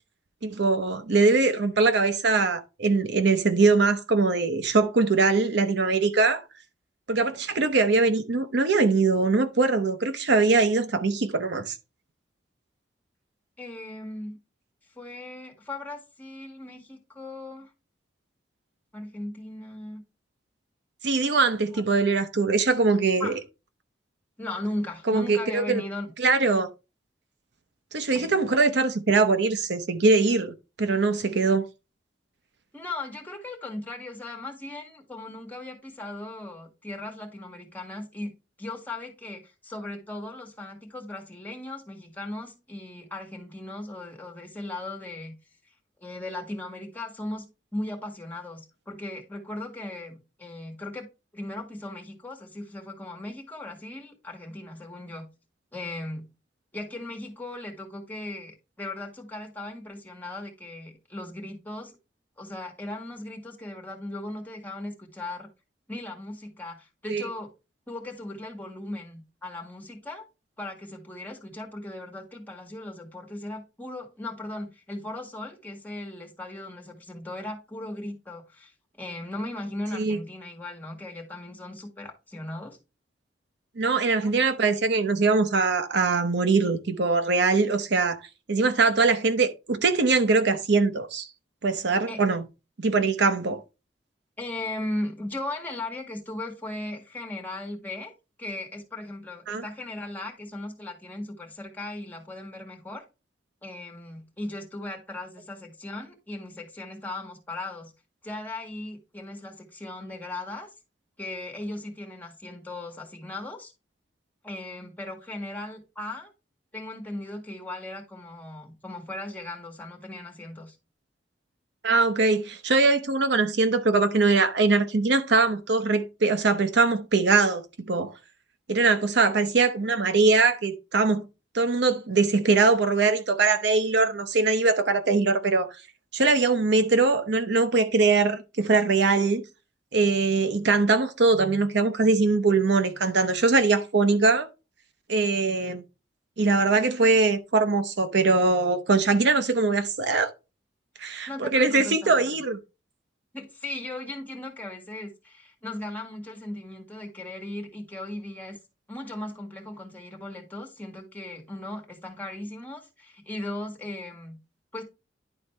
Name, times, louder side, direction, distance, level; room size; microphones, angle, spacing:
voice 1, 0.4-6.4 7.1-11.8 21.0-23.3 25.1-25.8 26.2-26.7 27.9-31.7 67.1-67.2 79.9-80.2 83.8-88.2 88.5-91.3 91.6-92.4 92.8-93.6 99.5-99.6 121.8-128.1 128.7-131.2 131.5-135.7 136.1-139.4 139.9-144.5 145.1-145.8 146.4-150.3 151.0-152.6, right 3 dB, 70° right, 0.7 m, -22 dB
voice 2, 13.6-14.4 15.0-17.7 18.9-20.0 21.7-21.8 23.2-23.4 24.4-26.1 28.1-28.3 32.7-38.3 38.6-45.3 46.0-51.1 51.3-55.3 55.7-56.2 56.7-62.0 62.4-65.5 65.9-67.5 67.9-70.3 70.6-82.8 84.2-84.3 92.1-92.2 94.4-98.1 98.4-103.1 103.6-107.9 108.2-110.7 111.2-113.7 114.4-116.3 116.7-120.8 151.3-152.3 153.3-158.6 158.9-164.4 164.7-164.8, left 2 dB, 10° left, 1.8 m, -37 dB
11.0 x 4.1 x 3.3 m
head